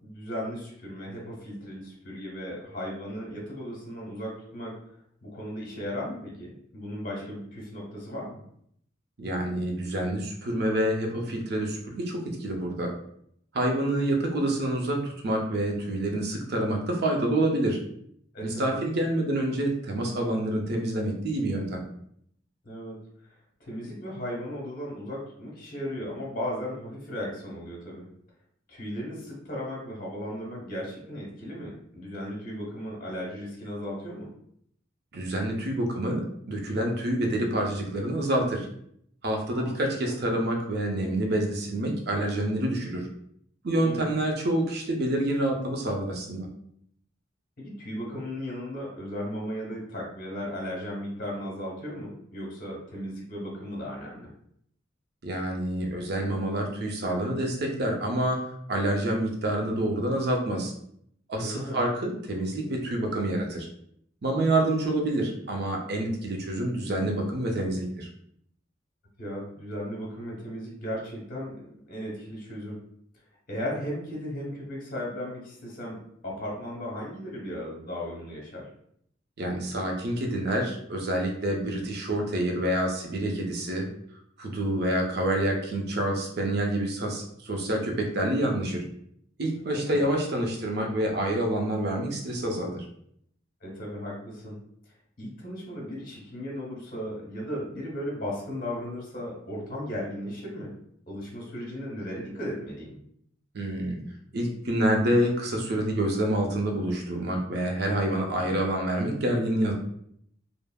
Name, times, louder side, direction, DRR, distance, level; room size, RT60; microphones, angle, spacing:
voice 1, 0.0-4.8 5.2-8.4 18.3-18.8 22.6-23.0 23.3-28.1 28.7-34.3 39.5-39.8 40.0-40.2 43.8-44.1 47.6-54.3 61.3-61.8 69.2-72.8 73.5-76.0 76.2-78.7 89.7-90.1 93.6-94.6 95.2-100.7 101.1-103.0, equal, 50° left, -2 dB, 1.0 m, -36 dB
voice 2, 9.2-12.9 13.5-17.8 18.4-21.8 35.1-38.7 39.2-43.1 43.6-46.5 55.2-58.4 58.7-60.7 61.3-63.7 64.2-68.1 79.4-83.9 84.4-88.8 89.4-92.8 103.5-104.0 104.3-109.7, right 1 dB, 60° right, 1 dB, 0.6 m, -27 dB
3.3 x 2.0 x 2.3 m, 0.69 s
head